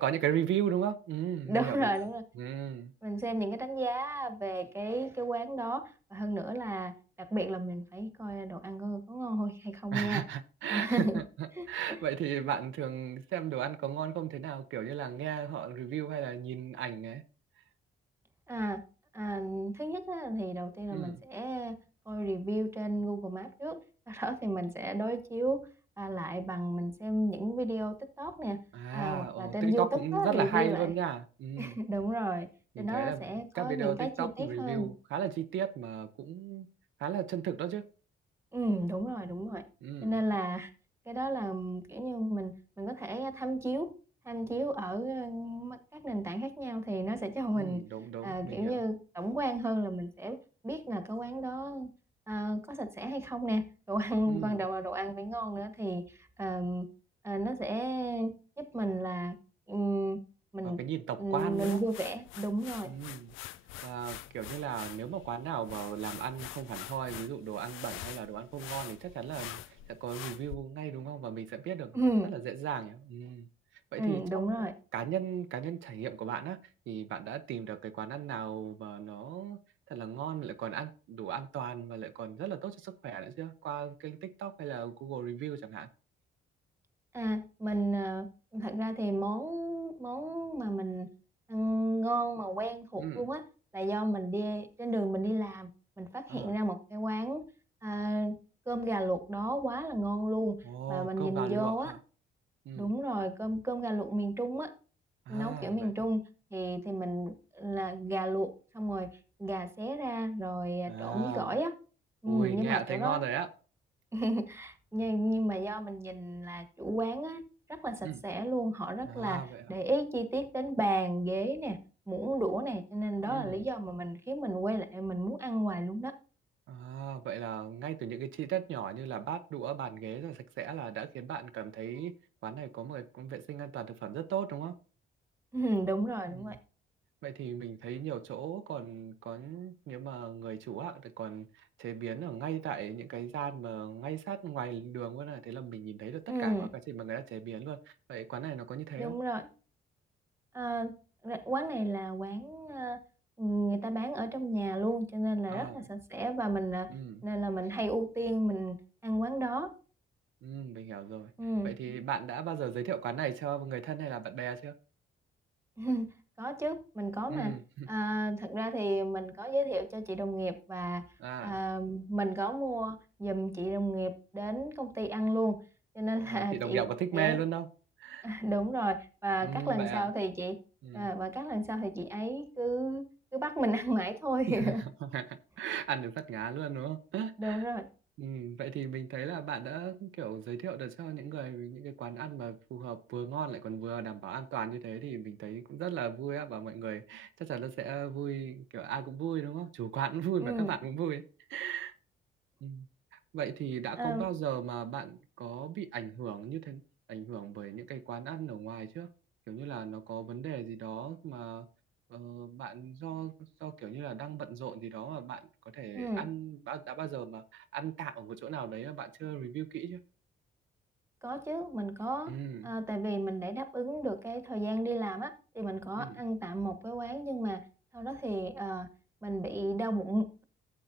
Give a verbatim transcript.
Có những cái review, đúng không? Ừm, mình Đúng hiểu rồi, đúng rồi. ừm. Mình xem những cái đánh giá về cái cái quán đó, và hơn nữa là đặc biệt là mình phải coi đồ ăn có có ngon hôi hay không nha. Vậy thì bạn thường xem đồ ăn có ngon không thế nào? Kiểu như là, nghe họ review hay là nhìn ảnh này? À, à, thứ nhất á thì đầu tiên là mình Ừm. sẽ coi review trên Google Maps trước, sau đó thì mình sẽ đối chiếu, à, lại bằng mình xem những video TikTok nè, à, À, hoặc là ồ, trên TikTok YouTube á, cũng rất là review hay luôn lại. nha. Ừm. Đúng rồi, trên Mình thấy đó là sẽ các có video những cái chi TikTok tiết hơn. review khá là chi tiết mà cũng khá là chân thực đó chứ. Ừm, đúng rồi, đúng rồi. Cho Ừm. nên là cái đó là, kiểu như, mình mình có thể tham chiếu tham chiếu ở, ơ, m các nền tảng khác nhau thì nó sẽ cho mình, Ừm, đúng, đúng, ờ, mình kiểu hiểu. như, tổng quan hơn là mình sẽ biết là cái quán đó, ờ, có sạch sẽ hay không nè, đồ ăn quan Ừm. trọng là đồ ăn phải ngon nữa thì, ờm, ờ, nó sẽ giúp mình là, ừm, Có mình, cái nhìn tổng ừm, quan, đúng mình không? vui vẻ. Đúng rồi. Ừm, và, kiểu như là, nếu mà quán nào mà làm ăn không hẳn hoi, ví dụ đồ ăn bẩn hay là đồ ăn không ngon thì chắc chắn là sẽ có review ngay, đúng không? Và mình sẽ biết được rất Ừm. là dễ dàng nhỉ? Ừm. Vậy thì Ừm, đúng trong rồi. cá nhân cá nhân trải nghiệm của bạn á, thì bạn đã tìm được cái quán ăn nào mà nó thật là ngon, lại còn an đủ an toàn và lại còn rất là tốt cho sức khỏe nữa chưa? Qua kênh TikTok hay là Google review chẳng hạn? À, mình, ờ, thật ra thì món món mà mình ăn ngon mà quen thuộc luôn Ừm. á, là do mình đi trên đường mình đi làm, mình phát hiện Ờ. ra một cái quán, à, cơm gà luộc đó quá là ngon luôn. Và Ồ, mình cơm gà nhìn vô luộc á hả? Ừm. đúng rồi, cơm cơm gà luộc miền Trung á, nấu À, kiểu vậy miền Trung thì thì mình là gà luộc xong rồi gà xé ra rồi, à, trộn với gỏi À. á. Ừm, Ôi, nhưng nghe mà đã chỗ thấy ngon đó rồi á. nhưng nhưng mà do mình nhìn là chủ quán á, rất là sạch Ừm. sẽ luôn, họ rất là À, vậy hả? để ý chi tiết đến bàn ghế nè, muỗng đũa nè, cho nên đó là lý Ừm. do mà mình khiến mình quay lại mình muốn ăn hoài luôn đó. À, vậy là ngay từ những cái chi tiết nhỏ như là bát đũa, bàn ghế rất là sạch sẽ là đã khiến bạn cảm thấy quán này có một cái vệ sinh an toàn thực phẩm rất tốt, đúng không? Ừm, đúng rồi, đúng vậy. Ừm. Vậy thì mình thấy nhiều chỗ còn có nếu mà người chủ á, thì còn chế biến ở ngay tại những cái gian mà ngay sát ngoài đường luôn á, thế là mình nhìn thấy được tất cả mọi Ừm. quá trình mà người ta chế biến luôn. Vậy quán này nó có như thế không? Đúng rồi. Ờ, r quán này là quán, ơ, ừm, người ta bán ở trong nhà luôn, cho nên là rất À. là sạch sẽ và mình, à Ừm. nên là mình hay ưu tiên mình ăn quán đó. Ừm, mình hiểu rồi. Vậy Ừm. thì bạn đã bao giờ giới thiệu quán này cho người thân hay là bạn bè chưa? Có chứ, mình có mà. Ừm. À, thật ra thì mình có giới thiệu cho chị đồng nghiệp và, À. ờ, mình có mua giùm chị đồng nghiệp đến công ty ăn luôn, cho nên Ờ, là chị đồng nghiệp chị có thích mê sẽ luôn không? à, đúng rồi, và các Ừm, lần vậy sau à? thì chị ờ, Ừm. và các lần sau thì chị ấy cứ cứ bắt mình ăn mãi thôi. Ăn đến phát ngán luôn, đúng không? Đúng rồi. Ừm, vậy thì mình thấy là bạn đã, kiểu, giới thiệu được cho những người những cái quán ăn mà phù hợp, vừa ngon lại còn vừa đảm bảo an toàn như thế thì mình thấy cũng rất là vui á, và mọi người chắc chắn nó sẽ vui, kiểu, ai cũng vui, đúng không? Chủ quán cũng vui và các Ừm. bạn cũng vui. Ừm, vậy thì đã có Ờm. bao giờ mà bạn có bị ảnh hưởng như thế ảnh hưởng bởi những cái quán ăn ở ngoài chưa? Kiểu như là, nó có vấn đề gì đó mà, ờ, bạn do do, kiểu như là, đang bận rộn gì đó mà bạn có thể Ừm. ăn bao đã bao giờ mà ăn tạm ở một chỗ nào đấy mà bạn chưa review kỹ chưa? Có chứ, mình có, Ừm. ờ, tại vì mình để đáp ứng được cái thời gian đi làm á, thì mình có Ừm. ăn tạm một cái quán nhưng mà sau đó thì, ờ, mình bị đau bụng.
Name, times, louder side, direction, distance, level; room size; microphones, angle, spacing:
voice 1, 0.0-1.9 2.4-2.9 9.9-17.2 20.9-21.2 28.7-31.8 32.8-33.3 33.5-36.7 37.0-37.8 39.8-40.2 47.5-48.8 54.3-54.6 60.6-61.8 62.8-63.3 63.8-72.0 72.2-73.5 73.9-76.6 76.9-79.6 79.9-85.9 93.0-93.3 96.3-96.5 100.7-102.0 102.7-102.9 105.3-105.9 110.9-111.5 112.3-113.5 118.0-118.2 119.0-119.7 123.2-123.6 126.7-132.1 132.4-134.7 136.3-136.6 137.2-149.2 155.5-155.8 156.9-157.2 160.4-161.3 161.6-164.7 167.3-167.9 171.2-171.6 176.3-177.7 178.0-178.4 179.4-180.1 180.8-181.1 184.5-187.6 188.2-201.2 201.5-201.9 202.6-202.9 203.1-206.8 207.1-209.1 209.5-211.6 212.1-213.3 213.6-220.0 222.3-222.7 226.0-226.2, right 9 dB, 75° right, 0.7 m, -37 dB
voice 2, 1.4-2.2 3.0-5.8 6.1-6.9 7.2-10.2 10.7-11.2 11.5-12.0 18.5-18.8 19.1-21.7 22.1-23.8 24.1-25.6 26.0-28.6 28.9-29.9 30.1-30.8 31.6-32.5 32.8-34.9 38.5-39.6 40.0-40.7 41.0-43.9 44.2-47.8 48.2-50.4 50.6-51.9 52.3-56.9 57.2-59.4 59.7-60.2 60.5-60.8 61.2-62.9 71.9-72.3 74.0-74.7 87.1-91.1 91.5-93.4 93.7-95.7 96.0-97.4 97.8-98.3 98.7-100.5 100.9-101.9 102.8-104.7 105.3-106.2 106.5-108.5 108.7-109.1 109.4-111.7 112.2-113.2 114.1-117.4 117.7-119.4 119.7-121.8 122.1-126.1 135.5-136.6 146.3-146.7 149.0-149.5 150.5-150.9 151.2-153.0 153.4-156.9 157.2-158.8 159.0-159.7 161.4-161.7 165.8-166.1 166.4-167.5 167.9-171.0 171.4-175.5 175.9-176.8 177.1-177.4 178.2-180.6 180.9-183.0 183.3-184.8 187.4-187.9 200.4-200.7 204.0-204.3 215.9-216.3 221.2-222.3 222.6-227.6 227.9-228.9 229.2-230.4, right 1 dB, 10° right, 1.3 m, -33 dB
sound 1, 61.4-70.6, left 14 dB, 85° left, 0.4 m, -46 dB
13.0 x 7.6 x 2.7 m
cardioid pair, 90°, 20 cm